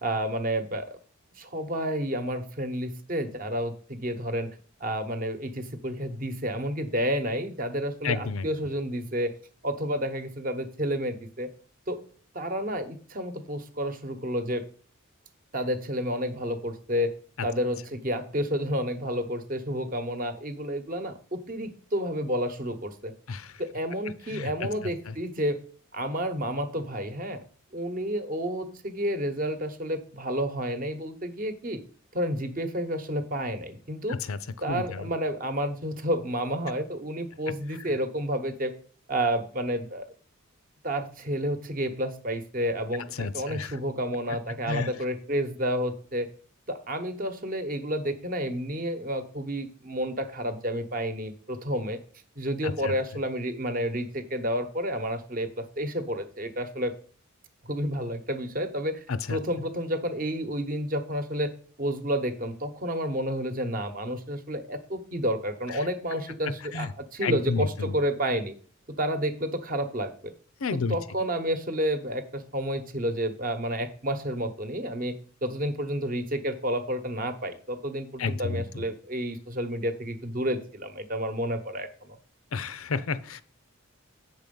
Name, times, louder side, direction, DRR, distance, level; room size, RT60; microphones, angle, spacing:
voice 1, 0.0-1.0 1.4-9.3 9.6-11.5 11.9-12.0 12.3-14.6 15.5-17.1 17.4-23.1 23.6-25.6 25.9-27.4 27.7-31.8 32.1-34.2 34.6-38.7 39.1-40.1 40.8-46.3 46.7-52.0 52.4-56.9 57.7-59.0 59.3-61.5 61.8-68.5 68.9-70.3 70.9-75.1 75.4-82.2, equal, 40° right, 8 dB, 0.9 m, -30 dB
voice 2, 8.0-8.5 17.4-17.5 23.3-23.5 24.3-24.7 25.1-25.2 34.1-34.4 34.7-35.0 43.2-43.8 44.6-44.9 52.6-52.9 59.1-59.4 66.7-66.9 67.2-67.9 70.6-71.0 78.2-78.9 82.5-83.4, left 4 dB, 85° left, 16 dB, 0.6 m, -31 dB
8.5 x 6.1 x 5.3 m, 0.44 s
head